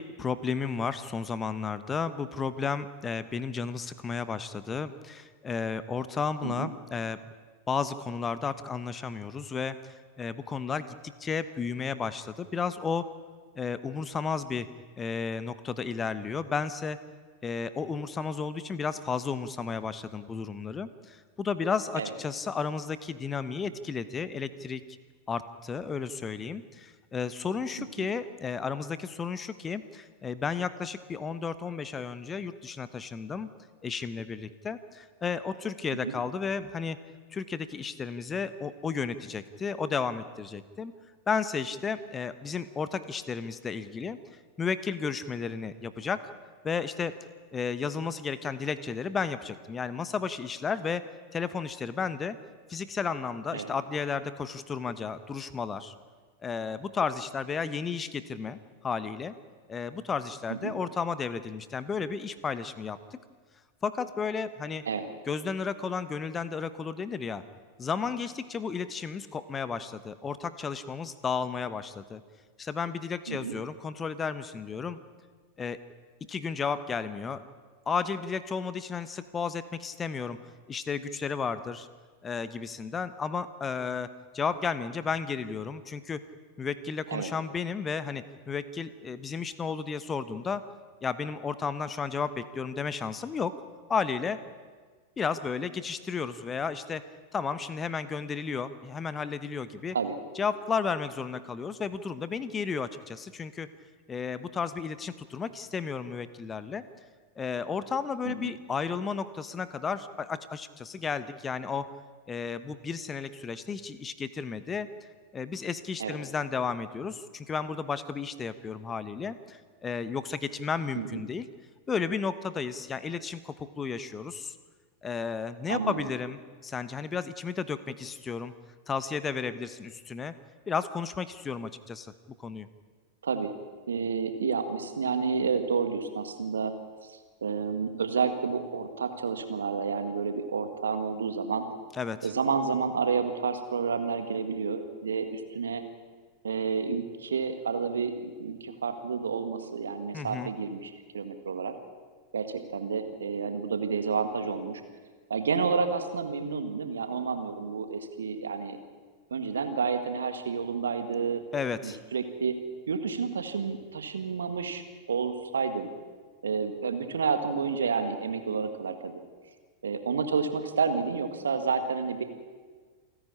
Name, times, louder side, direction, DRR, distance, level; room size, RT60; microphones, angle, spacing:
voice 1, 0.0-7.2 7.7-13.1 13.6-14.7 15.0-17.0 17.4-24.8 25.3-33.5 33.8-37.0 37.3-40.9 41.3-44.2 44.6-46.3 46.6-47.2 47.5-51.0 51.3-52.4 52.7-55.9 56.4-59.3 59.7-63.2 63.8-64.8 65.3-67.4 67.8-72.2 72.6-75.0 75.6-75.8 76.3-77.4 77.9-80.4 80.7-81.9 82.2-86.2 86.6-90.6 91.0-93.6 93.9-94.4 95.2-97.1 97.3-100.0 100.3-103.7 104.1-106.8 107.4-111.9 112.3-121.5 121.9-124.5 125.0-128.5 128.9-130.4 130.7-132.1 132.4-132.7 142.0-142.3 150.1-150.5 161.5-162.0, left 5 dB, 20° left, 14 dB, 1.1 m, -33 dB
voice 2, 125.7-126.1 133.2-133.5 133.9-136.7 137.1-141.6 142.2-145.8 146.4-151.7 152.3-154.8 155.3-158.8 159.3-161.4 161.8-162.6 162.9-164.8 165.1-165.9 166.4-169.2 169.8-172.2, right 5 dB, 70° right, 9 dB, 1.8 m, -30 dB
28.0 x 10.5 x 9.9 m, 1.5 s
figure-of-eight pair, 90°, 0 cm